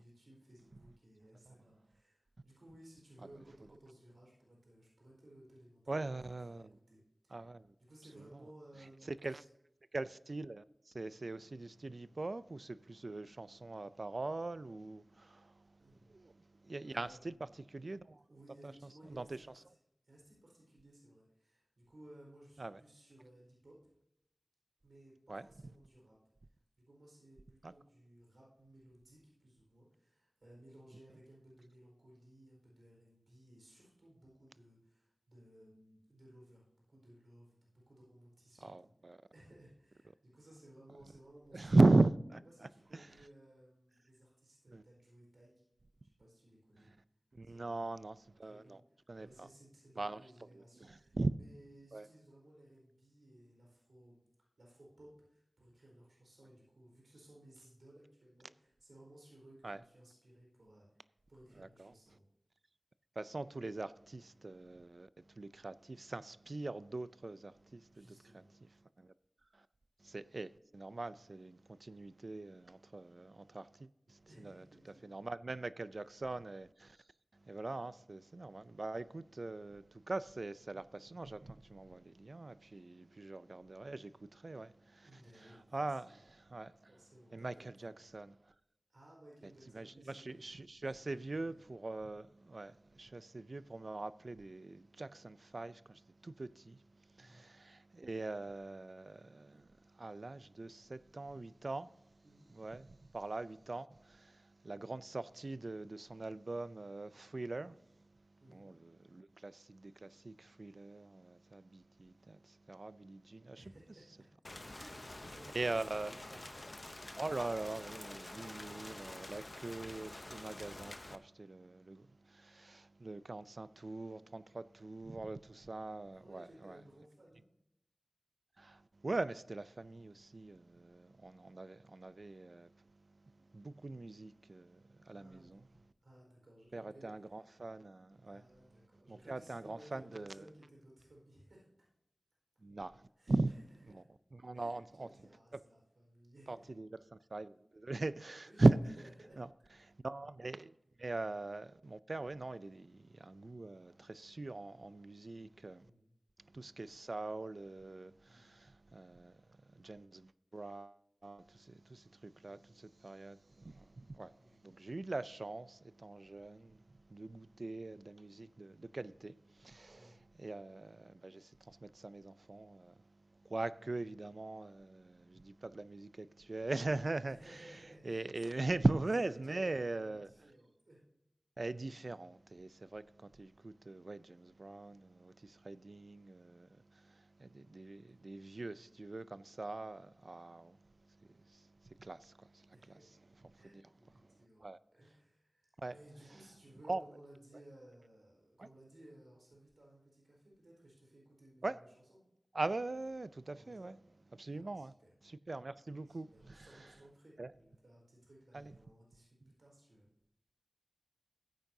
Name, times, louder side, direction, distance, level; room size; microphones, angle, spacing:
voice 1, 0.0-6.0 6.5-7.5 7.8-9.5 15.8-16.1 16.8-17.5 18.3-19.7 20.0-23.8 24.8-26.2 26.8-38.9 39.3-41.8 42.5-45.5 46.0-46.9 47.4-47.8 48.5-54.2 54.6-60.9 61.3-62.2 67.9-68.5 74.3-75.2 82.7-83.0 85.0-86.2 86.8-87.9 88.9-90.5 91.1-91.6 97.2-97.5 99.5-99.7 102.2-102.5 108.4-108.7 113.6-114.3 114.7-116.7 126.1-127.4 135.0-137.4 138.2-141.9 143.2-143.3 144.5-146.6 148.5-149.4 155.8-156.1 158.3-158.6 162.5-162.8 164.4-164.7 169.9-170.2 177.3-178.9 179.4-181.0 192.7-193.1 193.5-202.2 203.5-203.9 204.5-205.1 206.1-210.1, right 1 dB, 80° right, 4.4 m, -60 dB
voice 2, 5.9-6.7 7.3-7.7 9.1-9.4 9.9-15.6 16.1-16.3 16.6-17.3 17.7-18.2 18.6-18.7 19.1-19.3 22.6-22.8 25.3-25.5 27.6-27.7 38.6-39.2 41.5-42.4 42.9-43.1 44.7-44.8 47.3-48.8 49.1-49.5 50.0-50.2 50.5-51.3 51.9-52.1 59.6-59.8 61.6-61.9 63.2-68.1 68.3-68.4 69.0-69.1 70.0-74.6 75.0-77.0 77.4-85.0 85.4-86.7 87.3-88.4 89.7-96.8 97.2-99.6 100.0-101.9 102.6-107.8 108.5-113.6 115.5-116.1 117.2-126.8 128.6-132.7 133.5-135.6 136.7-138.4 139.1-140.4 142.6-143.5 144.0-144.1 144.4-145.1 145.5-145.6 146.5-148.8 149.4-149.5 149.8-155.8 156.5-159.4 159.7-161.0 161.2-164.3 164.6-166.8 167.1-172.9 173.4-177.4 178.0-180.3 181.6-186.7 187.0-190.8 191.3-192.8 193.4-193.5 194.6-194.8 195.8-195.9 196.9-197.0 201.6-201.8 202.5-204.0 204.3-204.9 205.2-206.7 207.4-207.5 208.5-208.7, right 2 dB, 60° right, 0.4 m, -40 dB
Rain, 114.4-121.2, left 1 dB, 40° left, 0.7 m, -48 dB
15.5 x 9.1 x 2.7 m
wide cardioid pair, 55°, 0 cm